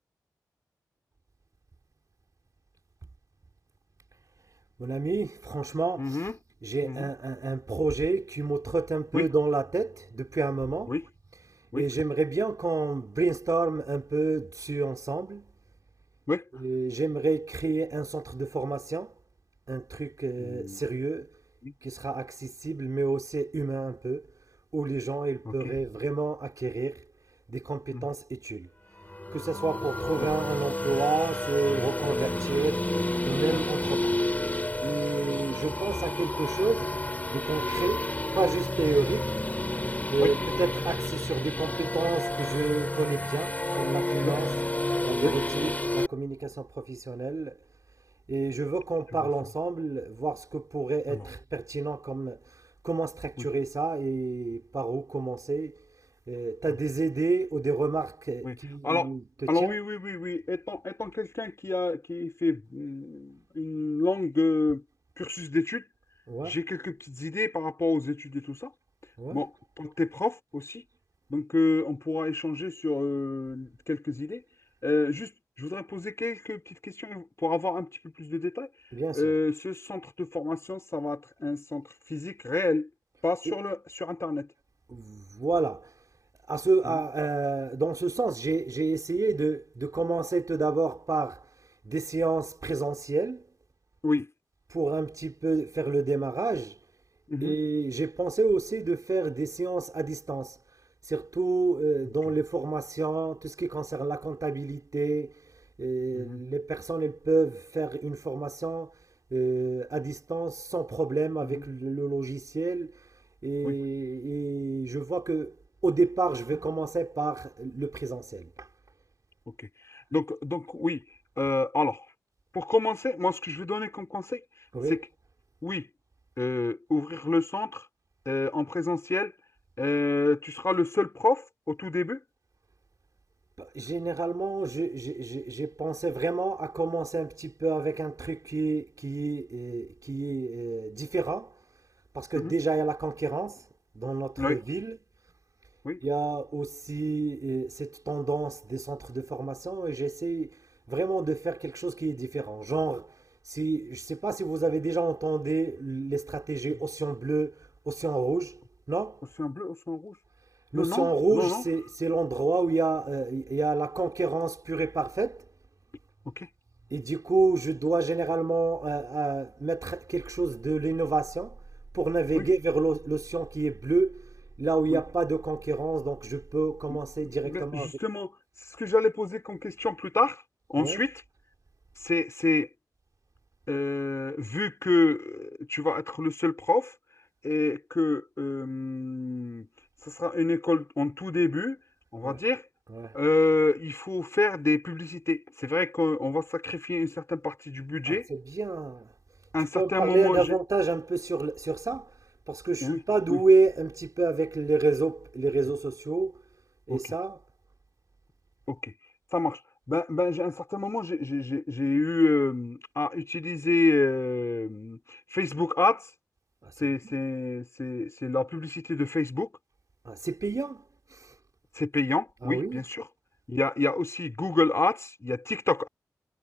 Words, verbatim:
Mon ami, franchement, Mhm, j'ai mhm. un, un- un projet qui me trotte un peu Oui, dans la tête depuis un moment oui, et oui, j'aimerais bien qu'on brainstorm un peu dessus ensemble. oui. Et J'aimerais créer un centre de formation, un truc euh, Mhm. sérieux Oui. qui sera accessible mais aussi humain un peu, où les gens ils Ok. pourraient vraiment acquérir des Mhm. compétences utiles. Que ce soit pour trouver un emploi, se reconvertir, ou même entreprendre. Et je pense à quelque chose de concret, pas juste théorique, et Oui. peut-être axé sur des compétences que je connais bien, comme la finance, la Oui. bureautique, la communication professionnelle. Et je veux qu'on parle Intéressant. ensemble, voir ce que pourrait Alors, être pertinent comme comment oui, structurer ça et par où commencer. Tu as oui, des idées ou des remarques oui. Alors, qui te alors tiennent? oui, oui, oui, oui. Étant, étant quelqu'un qui a qui fait mm, une longue euh, cursus d'études, Ouais, j'ai quelques petites idées par rapport aux études et tout ça. ouais, Bon, toi, t'es prof aussi, donc euh, on pourra échanger sur euh, quelques idées. Euh, juste, je voudrais poser quelques petites questions pour avoir un petit peu plus de détails. bien sûr. Euh, ce centre de formation, ça va être un centre physique réel, pas sur le sur Internet. Voilà. À ce, Mhm. à, euh, dans ce sens, j'ai, j'ai essayé de, de commencer tout d'abord par des séances présentielles Oui. pour un petit peu faire le démarrage. Mhm. Et j'ai pensé aussi de faire des séances à distance, surtout euh, Ok. dans les formations, tout ce qui concerne la comptabilité. Euh, Mhm. Les personnes elles peuvent faire une formation euh, à distance sans problème avec Mhm. le, le logiciel. Oui. Et, et je vois que au départ, je vais commencer par le présentiel. Ok. Donc, donc oui. Euh, alors, pour commencer, moi, ce que je vais donner comme conseil, Oui, c'est que oui, euh, ouvrir le centre euh, en présentiel, euh, tu seras le seul prof au tout début. généralement, je- j'ai j'ai- j'ai pensé vraiment à commencer un petit peu avec un truc qui, qui, est- qui est euh, différent, parce que Mhm. déjà, il y a la concurrence dans notre Oui, ville. oui, Il y a aussi euh, cette tendance des centres de formation et j'essaie vraiment de faire quelque chose qui est différent. Genre, si, je ne sais pas si vous avez déjà entendu les stratégies océan bleu, océan rouge, non? océan bleu, océan rouge. Euh, L'océan non, non, rouge, non. c'est, c'est l'endroit où il y a, euh, il y a la concurrence pure et parfaite. Ok, Et du coup, je dois généralement euh, euh, mettre quelque chose de l'innovation pour oui, naviguer vers l'o- l'océan qui est bleu, là où il n'y a oui. pas de concurrence. Donc, je peux commencer Mais directement avec. justement, c'est ce que j'allais poser comme question plus tard. Ouais, Ensuite, c'est, c'est euh, vu que euh, tu vas être le seul prof et que euh, ce sera une école en tout début, on va ouais, dire, ouais, euh, il faut faire des publicités. C'est vrai qu'on va sacrifier une certaine partie du Ah, budget. c'est bien. À un Tu peux me certain parler moment, j'ai... davantage un peu sur, le- sur ça? Parce que je suis Oui, pas oui, doué un petit peu avec les réseaux, les réseaux sociaux et ok. ça. Ok, ça marche. Ben, ben, j'ai- à un certain moment, j'ai j'ai- j'ai- j'ai eu euh, à utiliser euh, Facebook Ads. Ah, c'est C'est bien. c'est- c'est- c'est la publicité de Facebook. Ah, c'est payant. C'est payant, Ah oui, bien oui? sûr. Il y a, il y a aussi Google Ads, il y a TikTok.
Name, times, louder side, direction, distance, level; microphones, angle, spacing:
voice 1, 4.8-6.3 6.6-11.0 11.3-15.5 16.5-19.1 19.7-21.3 21.8-24.3 24.7-27.0 27.5-28.7 29.3-33.0 33.3-34.3 34.8-39.3 39.7-44.6 45.0-47.6 48.3-55.8 56.3-59.8 66.3-66.6 69.2-69.5 78.9-79.4 83.5-83.6 84.9-86.0 86.5-93.4 94.7-96.8 97.4-100.6 101.0-109.1 109.3-115.5 115.8-118.7 124.7-125.0 133.6-141.6 142.1-143.7 144.0-145.0 146.0-158.6 158.9-159.2 160.7-165.4 166.9-171.6 171.9-177.9 180.8-181.1 192.2-192.4 192.9-193.2 198.1-199.1 199.6-206.4 206.9-207.4 216.6-217.2 220.1-221.4 222.4-222.9, right 3 dB, 50° right, 3.5 m, -29 dB
voice 2, 6.0-6.3 6.8-7.1 9.1-9.3 10.9-11.0 11.7-11.9 16.3-16.4 20.4-20.8 21.6-21.7 25.5-25.7 27.9-28.0 30.2-30.3 33.5-33.6 40.2-40.3 44.2-44.3 45.2-45.3 51.1-51.3 53.4-53.5 58.4-58.6 58.8-59.1 59.5-64.8 65.2-65.9 66.4-68.7 69.3-69.5 69.8-70.8 71.3-74.4 74.8-75.3 75.6-77.9 78.2-78.7 79.1-82.9 83.2-84.5 86.8-87.0 94.0-94.3 97.3-97.6 106.1-106.4 111.4-111.6 113.6-113.8 119.6-121.0 121.4-122.0 122.5-124.4 124.9-125.0 125.6-125.9 126.4-127.8 128.3-129.3 129.8-132.2 142.4-142.5 144.4-144.6 145.8-146.0 159.4-160.2 160.7-161.6 166.4-166.5 172.3-172.5 174.9-175.0 176.9-178.3 178.8-180.4 180.7-181.2 182.0-182.7 183.7-186.9 187.4-189.7 190.0-191.8 192.1-192.7 193.1-198.3 199.5-200.5 202.8-203.0 203.3-203.4 206.9-207.0 208.7-208.9 209.3-209.6 209.9-216.1 216.8-219.5 221.8-223.1 223.5-225.9, left 2 dB, 40° left, 3.9 m, -28 dB
sound 1, 29.2-46.1, left 1 dB, 20° left, 6.4 m, -30 dB
cardioid pair, 40°, 7 cm